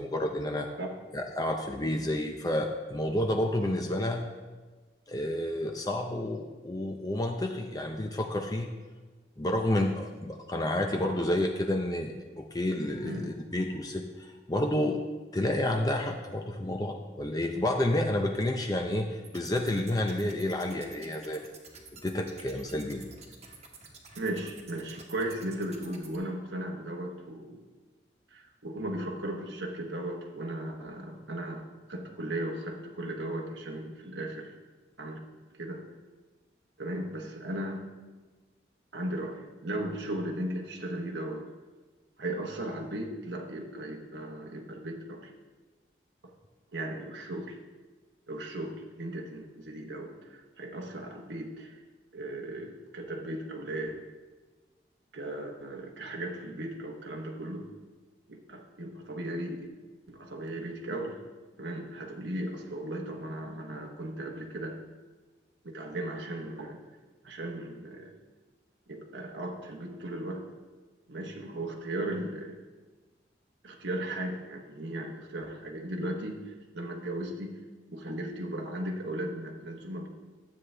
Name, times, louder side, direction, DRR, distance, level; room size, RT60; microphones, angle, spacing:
voice 1, 0.0-0.7 1.1-4.3 5.1-8.7 9.4-15.0 15.3-21.4 21.9-23.1, left 1 dB, 20° left, 3 dB, 0.5 m, -30 dB
sound 1, 19.2-26.2, right 4 dB, 35° right, 1.2 m, -51 dB
voice 2, 24.2-27.6 28.3-34.5 35.0-35.2 35.6-35.8 36.8-37.8 38.9-41.4 42.2-45.3 46.7-47.6 48.3-51.8 52.1-54.0 55.1-57.7 58.3-59.7 60.1-61.2 61.6-64.8 65.6-66.8 67.2-68.2 68.9-70.4 71.1-72.6 73.6-77.6 77.9-80.1, right 1 dB, 85° right, 0 dB, 1.1 m, -36 dB
12.0 x 7.9 x 3.3 m, 1.3 s
head